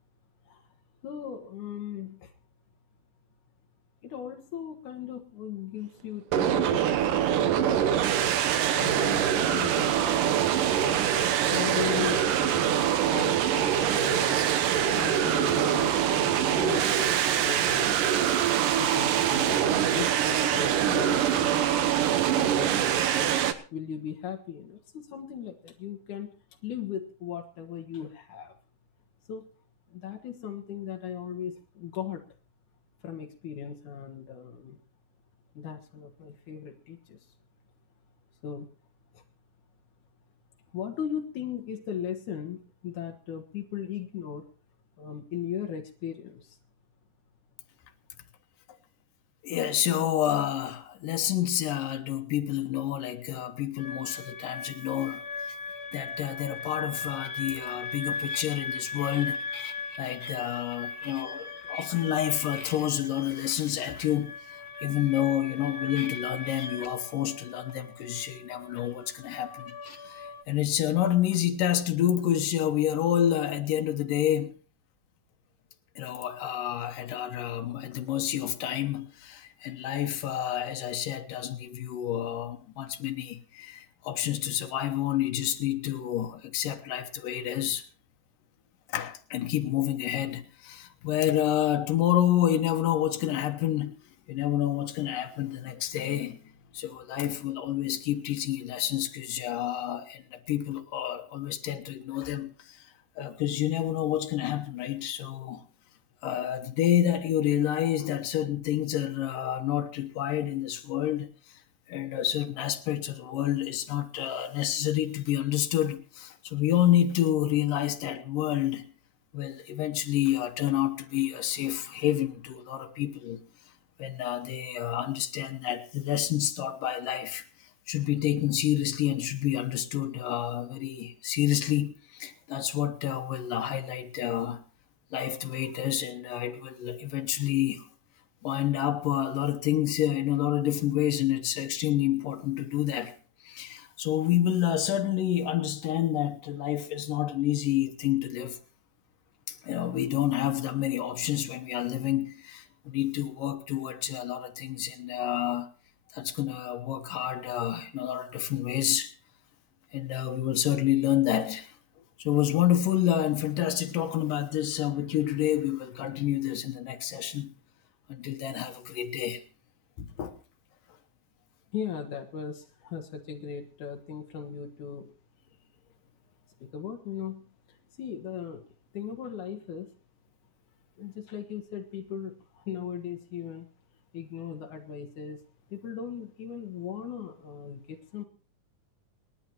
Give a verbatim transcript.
So um, it also kind of uh, gives you will you be happy, you know, so something like that. You can live with whatever you have. So that is something that I always got from experience, and um, that's one of my favorite teachers. So what do you think is the lesson that uh, people ignore um, in your experience? Yeah, so uh, lessons uh, do people ignore? Like uh, people most of the times ignore that uh, they're a part of uh, the uh, bigger picture in this world. Like uh, you know, often life uh, throws a lot of lessons at you, even though you're not willing to learn them. You are forced to learn them because you never know what's going to happen, and it's uh, not an easy task to do because uh, we are all uh, at the end of the day, you know, uh, at our um, at the mercy of time. And life, uh, as I said, doesn't give you uh, much many options to survive on. You just need to accept life the way it is and keep moving ahead. Where uh, tomorrow you never know what's going to happen. You never know what's going to happen the next day. So life will always keep teaching you lessons because uh, and the people uh, always tend to ignore them because you never know what's going to happen, right? So uh, the day that you realize that certain things are uh, not required in this world, and uh, certain aspects of the world is not uh, necessary to be understood. So we all need to realize that world will eventually uh, turn out to be a safe haven to a lot of people when uh, they uh, understand that the lessons taught by life should be taken seriously and should be understood uh, very seriously. That's what uh, will uh, highlight uh, life the way it is, and uh, it will eventually wind up uh, a lot of things uh, in a lot of different ways, and it's extremely important to do that. So we will uh, certainly understand that life is not an easy thing to live. You know, we don't have that many options when we are living. We need to work towards a lot of things, and uh, that's gonna work hard uh, in a lot of different ways, and uh, we will certainly learn that. So it was wonderful uh, and fantastic talking about this uh, with you today. We will continue this in the next session. Until then, have a great day. Yeah, that was uh, such a great uh, thing from you to speak about. You know, see, the thing about life is, just like you said, people nowadays even ignore the advices. People don't even wanna uh, get some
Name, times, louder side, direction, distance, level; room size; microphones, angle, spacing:
voice 1, 1.0-2.3 4.0-8.0 8.7-10.5 10.8-11.0 11.4-14.4 14.9-16.9 17.5-17.9 18.8-23.4 23.7-26.3 26.6-28.6 29.3-29.5 29.9-32.3 33.0-34.8 35.5-37.2 38.4-38.7 39.1-39.2 40.7-44.5 45.0-46.6 171.7-175.1 176.6-178.6 178.9-179.9 181.0-183.7 184.1-185.4 185.7-188.2, left 8 dB, 70° left, 2.7 m, -37 dB
sound 1, 6.3-23.5, right 10 dB, 90° right, 2.7 m, -24 dB
voice 2, 49.4-55.2 55.9-59.4 60.0-69.7 70.0-74.5 76.0-87.9 88.9-93.9 94.3-96.4 96.7-102.8 103.2-105.6 106.2-111.3 111.9-118.9 119.3-123.4 124.0-127.5 127.9-134.6 135.1-137.9 138.4-143.2 143.4-148.6 149.5-155.7 156.1-159.1 159.9-161.7 162.2-167.5 168.1-169.4 170.0-170.4, left 12 dB, 85° left, 2.8 m, -29 dB
sound 2, 53.8-70.4, left 5 dB, 45° left, 1.3 m, -38 dB
28.0 x 11.0 x 3.0 m
omnidirectional pair, 3.8 m